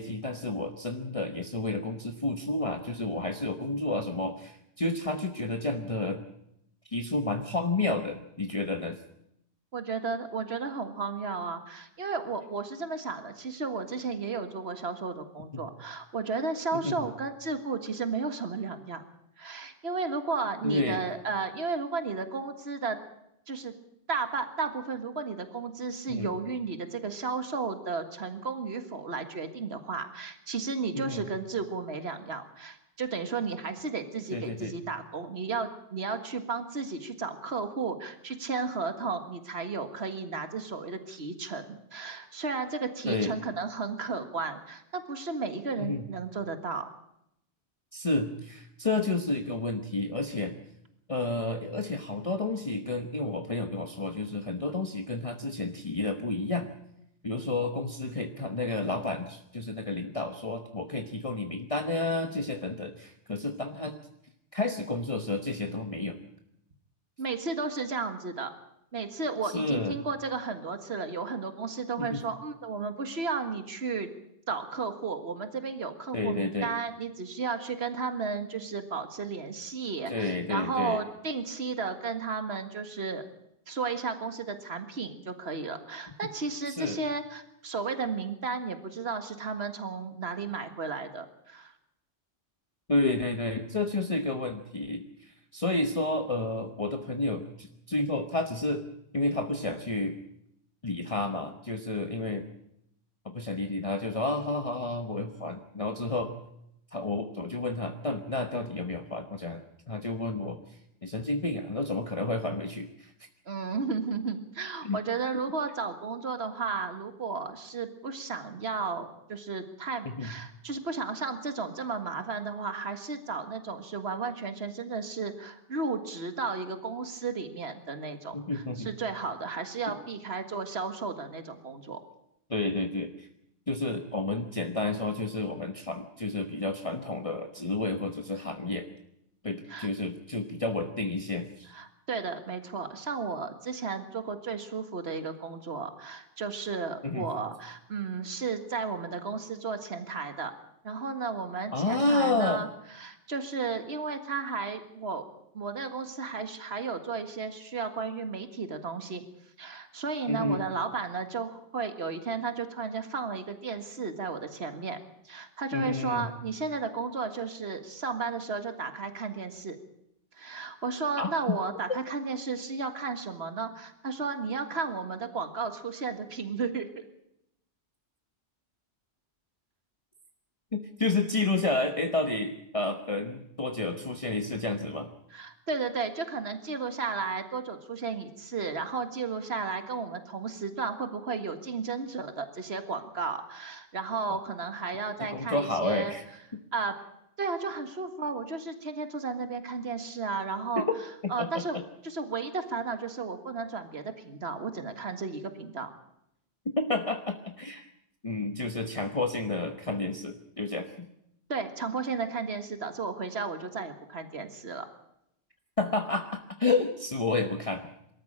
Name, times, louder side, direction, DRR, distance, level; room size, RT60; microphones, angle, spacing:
voice 1, 0.0-6.2 6.9-9.0 15.5-15.7 16.7-17.1 20.6-21.0 26.1-26.3 30.9-31.3 34.3-34.7 43.0-43.3 45.8-46.1 47.9-50.6 51.1-56.7 57.2-64.0 64.5-66.2 69.4-70.0 72.0-72.2 76.1-76.7 80.1-81.0 86.6-87.0 92.9-98.9 99.1-100.2 100.8-102.5 103.2-106.3 106.9-110.6 111.0-113.1 114.8-115.0 120.0-120.3 128.3-128.9 132.5-133.3 133.7-138.9 139.4-141.7 147.0-147.3 151.7-152.7 160.3-160.6 165.7-166.3 171.2-171.6 180.7-185.1 194.3-194.4 195.2-196.2 196.5-196.6 200.8-200.9 201.2-201.9 206.8-207.9 208.2-211.1 215.8-217.9, left 2 dB, 30° left, 5 dB, 1.3 m, -30 dB
voice 2, 9.7-19.0 19.4-23.0 23.5-23.7 24.1-46.9 67.2-68.5 68.9-74.1 74.5-83.2 83.7-91.7 113.5-132.0 139.7-139.9 141.7-150.5 150.8-155.2 155.5-159.2 159.6-165.0 165.2-169.8 170.3-177.0 185.3-196.1 196.7-197.0 197.4-200.9 201.3-201.8 202.0-205.9 211.5-214.9, right 4 dB, 60° right, 8 dB, 2.0 m, -34 dB
23.5 x 13.5 x 8.7 m, 0.78 s
omnidirectional pair, 1.2 m